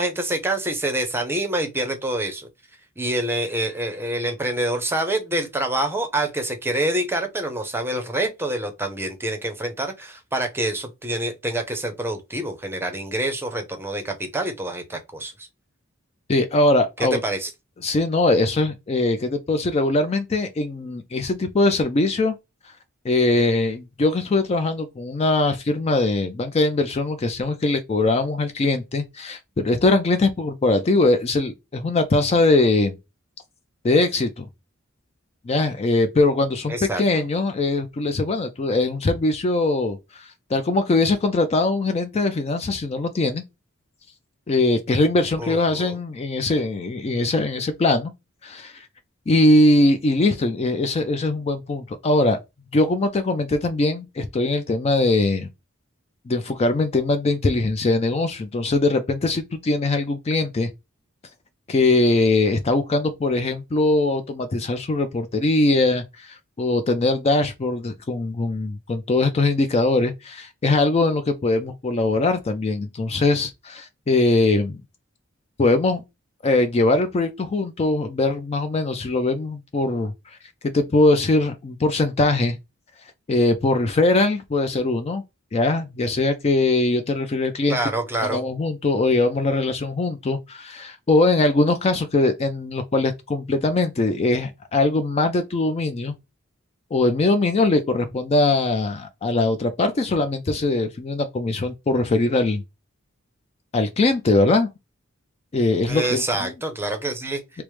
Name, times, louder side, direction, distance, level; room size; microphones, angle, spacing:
voice 1, 0.0-2.5 3.0-15.5 17.2-17.5 36.7-37.3 45.4-46.0 87.7-88.4 105.9-107.4, right 1 dB, 10° right, 0.6 m, -26 dB
voice 2, 16.3-17.2 17.8-22.4 23.0-33.0 33.8-34.5 35.5-43.4 44.5-48.1 48.4-48.9 49.3-52.4 52.7-55.5 56.3-60.7 61.7-74.8 75.6-76.0 76.4-80.1 80.6-82.6 83.3-85.2 85.5-87.8 88.2-96.1 96.9-102.6 103.7-104.7 105.5-106.5, left 2 dB, 30° left, 0.4 m, -21 dB
4.6 x 2.0 x 3.1 m
head